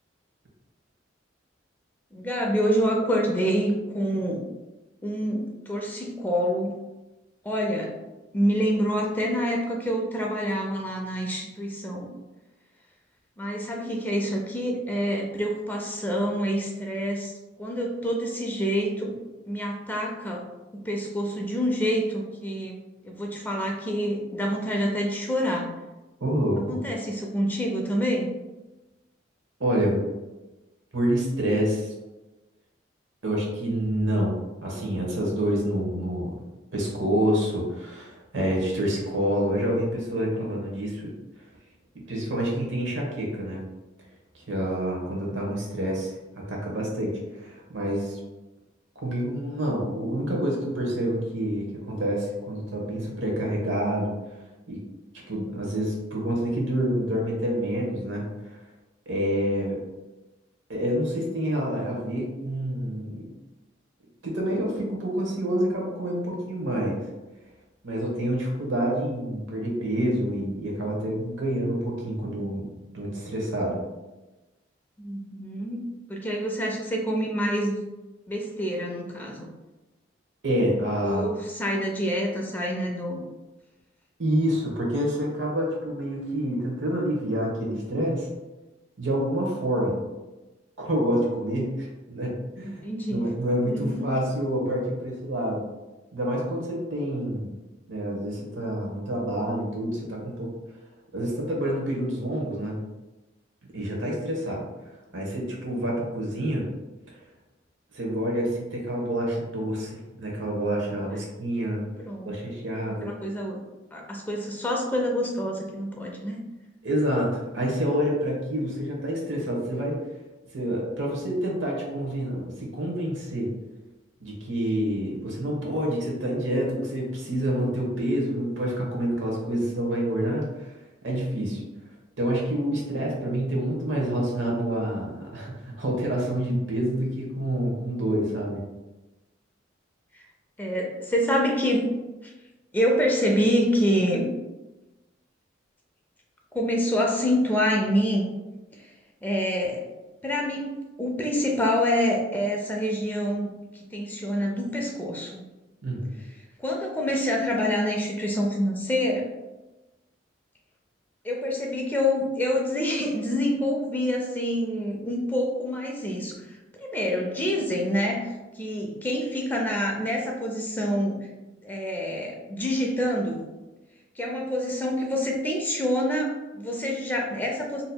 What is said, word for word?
Gabi, hoje eu acordei com um torcicolo. Olha, me lembrou até na época que eu trabalhava lá na instituição. Mas sabe o que que é isso aqui? É preocupação, é estresse. Quando eu tô desse jeito, me ataca o pescoço de um jeito que eu vou te falar que dá vontade até de chorar. Ô, louco. Acontece isso contigo também? Olha, por estresse, eu acho que não. Assim, essas dores no, no pescoço, é, de torcicolo, eu já ouvi pessoas reclamando disso, e principalmente quem tem enxaqueca, né? Que ah, quando tá um estresse, ataca bastante. Mas comigo, não. A única coisa que eu percebo que, que acontece quando tá bem sobrecarregado e, tipo, às vezes por conta de que dur- dorme até menos, né? É, é, não sei se tem a, a ver com. Que também eu fico um pouco ansioso e acabo comendo um pouquinho mais. Mas eu tenho dificuldade em perder peso e, e acabo até ganhando um pouquinho quando tô muito estressado. Uhum. Porque aí você acha que você come mais besteira, no caso. É, a, Ou sai da dieta, sai, né, do... isso, porque você acaba, tipo, meio que tentando aliviar aquele estresse de alguma forma. Como eu gosto de comer, né? Não é, Entendi. não é muito fácil a partir para esse lado. Ainda mais quando você tem, né, às vezes você tá no trabalho e tudo, você tá com um pouco. Às vezes você tá trabalhando períodos longos, né? E já tá estressado. Aí você, tipo, vai pra cozinha, você olha assim, tem aquela bolacha doce, né? Aquela bolacha rosquinha, bolacha Pronto. recheada. Aquela coisa, as coisas, só as coisas gostosas que não pode, né? Exato. Aí você olha para aquilo, você já tá estressado. Você vai, você, para você tentar te conven se convencer de que você não pode, que você tá em dieta, que você precisa manter o peso, não pode ficar comendo aquelas coisas, senão vai engordar, é difícil. Então acho que o estresse para mim tem muito mais relacionado à alteração de peso do que com, com dores, sabe? É, você sabe que eu percebi que começou a acentuar em mim, é, para mim, o principal é, é essa região que tensiona do pescoço. Uhum. Quando eu comecei a trabalhar na instituição financeira, eu percebi que eu, eu desen- desenvolvi assim um pouco mais isso. Primeiro, dizem, né, que quem fica na, nessa posição é, digitando, que é uma posição que você tensiona, você já essa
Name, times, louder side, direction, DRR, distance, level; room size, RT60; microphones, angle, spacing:
voice 1, 2.1-4.4 5.0-6.7 7.4-7.9 8.3-12.1 13.4-19.1 19.5-20.4 20.7-22.8 23.0-25.7 26.7-28.3 75.0-75.8 76.1-77.8 78.3-79.5 81.0-83.2 92.6-93.3 93.6-94.1 112.0-112.3 112.8-113.6 113.9-116.4 140.6-141.9 142.2-142.3 142.7-144.3 146.5-148.3 148.7-148.9 149.2-149.9 150.2-155.4 156.6-159.3 161.2-171.2 171.6-173.4 174.2-177.8, equal, 10° left, -1 dB, 0.4 m, -27 dB
voice 2, 26.2-26.8 29.6-30.0 30.9-31.9 33.2-36.3 36.7-41.1 42.1-43.6 44.3-48.2 48.9-54.2 54.7-54.8 55.3-58.6 59.1-59.8 60.7-63.3 64.2-67.0 67.8-72.7 72.9-73.8 80.4-81.3 84.2-88.3 89.0-90.0 90.8-92.8 93.1-95.6 96.1-97.5 97.9-100.5 101.1-102.8 103.7-104.7 105.1-106.7 107.9-111.9 112.2-113.1 116.8-119.9 120.5-123.5 124.2-130.8 131.0-131.6 132.2-138.6 155.8-156.1, equal, 80° right, -2 dB, 1.1 m, -27 dB
4.0 x 2.8 x 2.2 m, 1.1 s
head